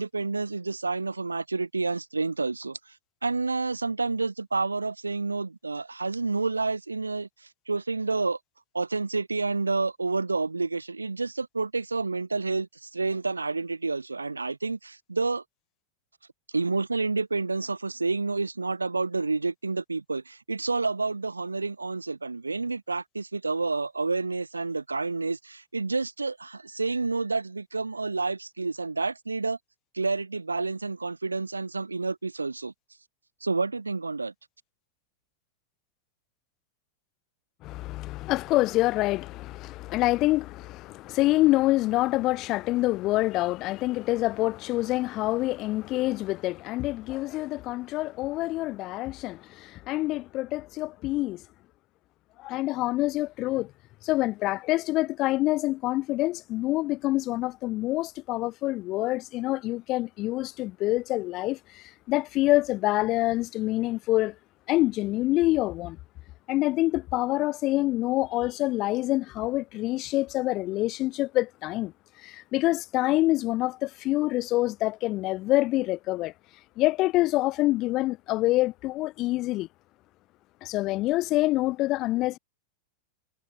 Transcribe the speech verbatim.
independence is the sign of a maturity and strength also. And uh, sometimes just the power of saying no uh, has no lies in uh, choosing the authenticity and uh, over the obligation. It just uh, protects our mental health, strength, and identity also. And I think the emotional independence of a saying no is not about the rejecting the people. It's all about the honoring oneself. And when we practice with our awareness and the kindness, it just uh, saying no that's become a life skills, and that's lead a clarity, balance, and confidence, and some inner peace also. So what do you think on that? Of course, you're right. And I think saying no is not about shutting the world out. I think it is about choosing how we engage with it. And it gives you the control over your direction. And it protects your peace and honors your truth. So, when practiced with kindness and confidence, no becomes one of the most powerful words you know you can use to build a life that feels balanced, meaningful, and genuinely your own. And I think the power of saying no also lies in how it reshapes our relationship with time, because time is one of the few resources that can never be recovered, yet it is often given away too easily. So when you say no to the unnecessary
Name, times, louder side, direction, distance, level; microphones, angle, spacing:
voice 1, 0.0-2.8 3.2-7.3 7.7-8.4 8.7-15.4 16.5-29.6 29.9-32.7 33.4-34.3, right 3 dB, 80° right, 0.5 m, -29 dB
voice 2, 37.6-51.4 52.4-53.7 54.0-64.3 64.7-66.0 66.5-71.9 72.2-76.3 76.8-79.7 80.6-82.4, left 18 dB, 40° left, 0.8 m, -26 dB
figure-of-eight pair, 90°, 0 cm